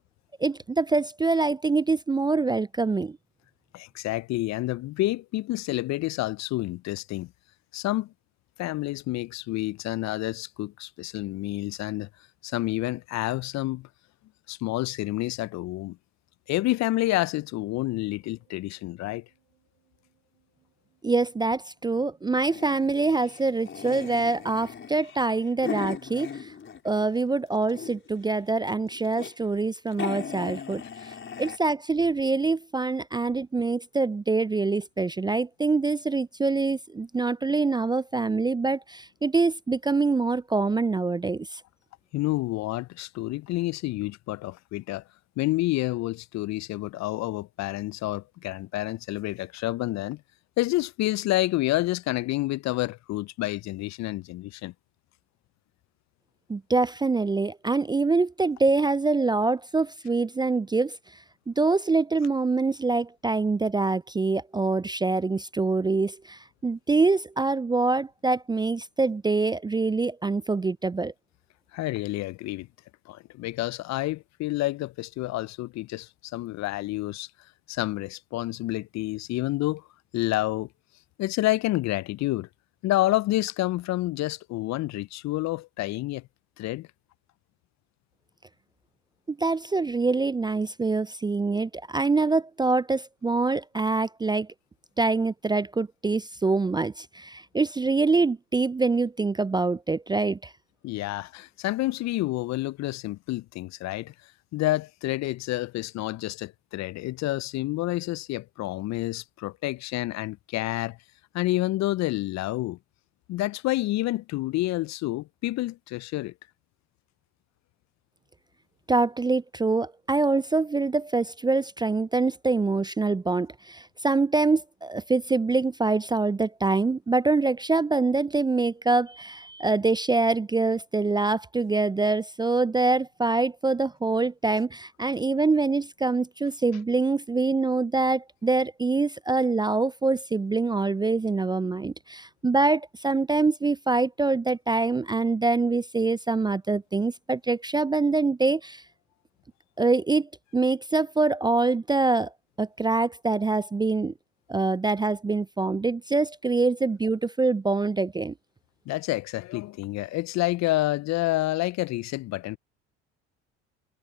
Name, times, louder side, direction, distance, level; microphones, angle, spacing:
voice 1, 0.4-3.2 21.0-26.5 26.8-41.6 56.5-61.0 61.5-71.1 89.3-94.5 95.0-100.5 118.9-148.8 149.8-152.3 152.6-154.1 154.5-158.3, right 3 dB, 15° right, 0.4 m, -25 dB
voice 2, 3.7-7.3 7.7-8.1 8.6-12.1 12.4-13.9 14.5-16.0 16.5-19.2 31.0-31.1 42.1-45.0 45.4-50.2 50.6-54.7 71.7-72.7 73.1-77.3 77.7-79.8 80.1-80.7 81.2-82.5 82.8-86.2 86.6-86.9 100.8-104.1 104.5-111.0 111.3-112.8 113.3-116.3 158.9-162.6, left 17 dB, 50° left, 0.7 m, -29 dB
sound 1, 17.0-24.4, right 24 dB, 75° right, 7.7 m, -72 dB
sound 2, 22.5-27.1 27.4-28.2 28.8-29.3 29.6-29.7 29.9-31.6, left 7 dB, 35° left, 4.8 m, -37 dB
hypercardioid pair, 60°, 35 cm